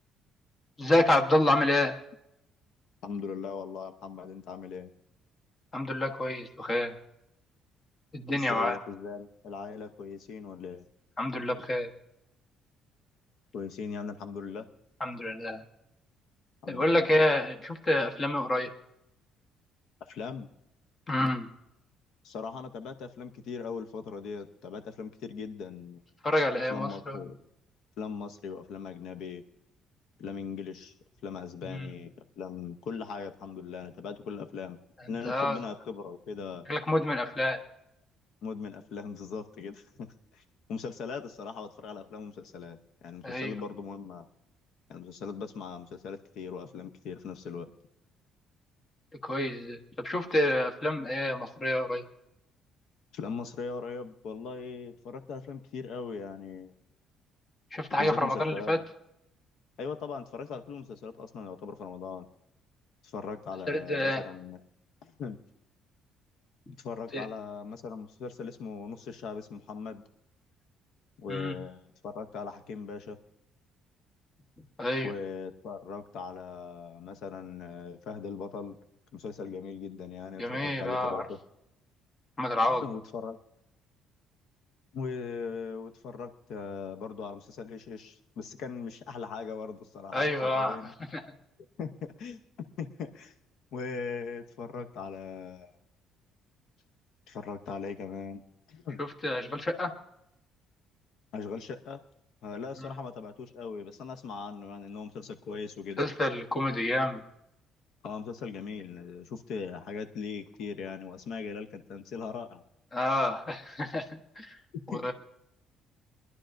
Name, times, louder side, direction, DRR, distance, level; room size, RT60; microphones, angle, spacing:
voice 1, 0.8-1.9 5.7-6.9 8.1-8.8 11.2-11.9 15.0-15.6 16.7-18.7 21.1-21.5 26.2-27.2 31.7-31.9 35.2-35.6 36.7-37.6 43.2-43.5 49.2-49.8 50.0-52.0 57.7-58.8 63.7-64.2 67.1-67.2 71.3-71.5 74.8-75.1 80.4-81.2 82.4-82.8 90.1-90.8 91.1-91.2 99.0-99.9 106.0-107.2 112.9-114.6 114.9-115.1, left 1 dB, 20° left, 5 dB, 1.0 m, -28 dB
voice 2, 3.0-4.9 8.3-10.8 13.5-14.7 16.6-17.2 20.0-20.5 22.2-26.0 26.7-27.4 28.0-29.4 30.2-30.9 31.2-34.8 35.1-36.6 38.4-40.4 40.7-44.2 44.9-47.7 53.1-56.7 57.9-58.8 59.8-62.3 63.0-64.6 65.0-65.4 66.8-70.0 71.2-73.2 75.0-78.8 79.1-81.4 82.7-83.4 84.9-90.9 91.8-91.9 92.2-92.4 92.8-93.3 93.7-95.7 97.3-98.4 98.7-99.0 101.3-102.0 102.4-106.0 108.0-112.6 114.9-115.1, left 5 dB, 60° left, 8 dB, 0.7 m, -39 dB
23.5 x 11.0 x 2.6 m, 0.82 s
cardioid pair, 165°, 0 cm